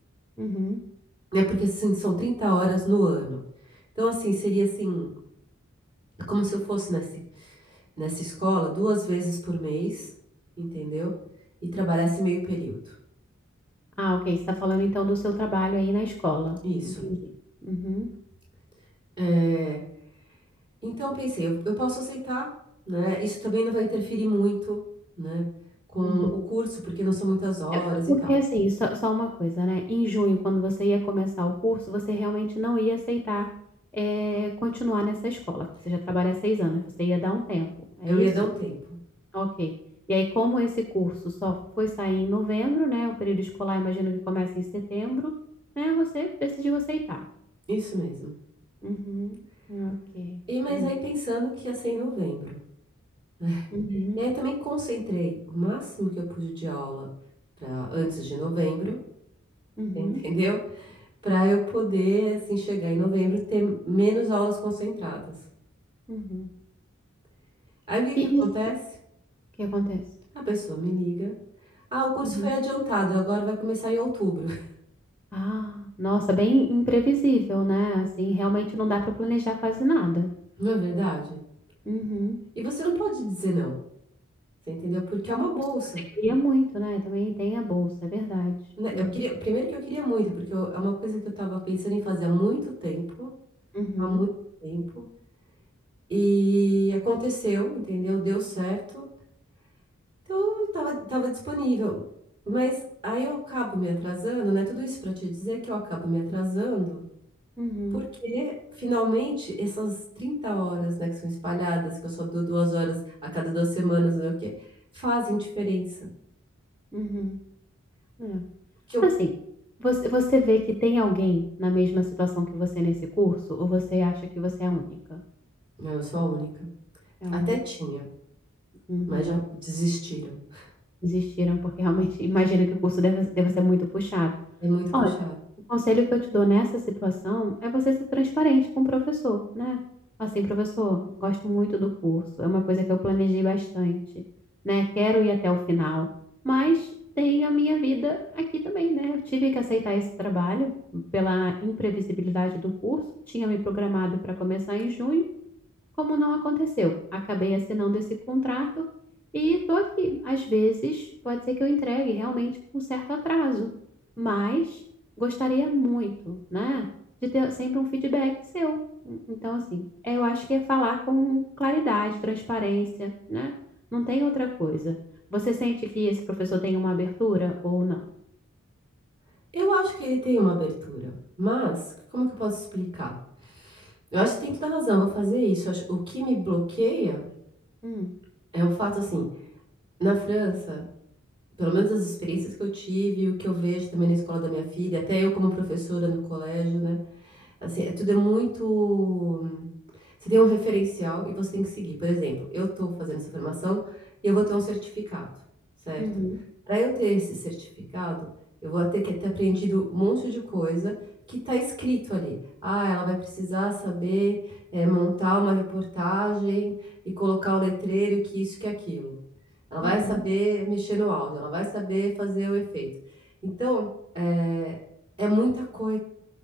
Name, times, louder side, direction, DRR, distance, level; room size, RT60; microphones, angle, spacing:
voice 1, 0.4-0.8 14.0-17.3 17.6-18.1 26.0-26.3 27.7-27.8 28.1-33.5 33.9-37.7 38.0-38.3 39.3-39.7 40.1-44.6 44.9-45.3 45.8-47.2 48.8-49.4 49.7-50.4 50.7-50.9 53.7-54.2 59.8-60.2 66.1-66.5 68.2-68.4 69.6-70.0 72.2-72.5 75.3-80.3 81.9-82.4 85.3-85.4 86.2-88.6 88.9-89.2 93.7-94.2 107.6-108.0 116.9-117.4 118.2-118.4 119.0-119.3 119.8-125.2 127.2-127.6 128.9-129.4 131.0-134.3 134.9-135.1 135.7-136.7 137.0-139.8 140.2-144.0 144.6-146.1 146.4-146.9 147.2-153.0 153.3-155.2 156.0-158.8 159.3-163.7 164.2-164.8 165.2-166.9 167.3-168.8 169.0-173.5 173.9-174.9 175.3-178.1 187.8-188.1 206.0-206.4 219.8-220.2, equal, 10° left, 2 dB, 1.1 m, -26 dB
voice 2, 1.3-3.4 4.0-5.1 6.3-7.0 7.4-7.5 8.0-10.1 10.6-11.1 11.7-12.9 16.6-17.0 19.2-19.8 20.8-22.5 22.9-24.8 25.2-25.4 25.9-28.3 38.1-39.0 47.7-48.4 50.5-52.6 53.4-53.6 54.2-57.1 57.6-59.0 59.9-65.3 67.9-68.7 70.5-71.3 71.9-74.6 80.6-81.4 82.5-83.7 84.7-86.0 88.8-93.3 94.0-94.3 94.6-95.0 96.1-99.1 100.3-102.0 102.5-102.8 103.0-107.0 107.9-108.5 108.8-113.0 113.3-114.5 114.9-116.1 118.9-119.0 125.8-126.7 127.3-128.1 129.1-130.7 134.6-135.4 179.5-181.8 182.1-183.1 183.6-187.3 188.5-189.2 190.0-190.8 191.6-197.0 197.2-199.7 200.2-203.8 204.2-205.2 205.9-206.0 206.7-207.7 207.9-208.3 208.6-210.9 211.3-212.4 212.6-216.7 217.2-219.2 219.7-222.9 223.6-223.9 224.1-224.7 225.2-226.0, right 1 dB, 25° right, -4 dB, 4.4 m, -26 dB
18.5 x 6.2 x 3.6 m, 0.74 s
head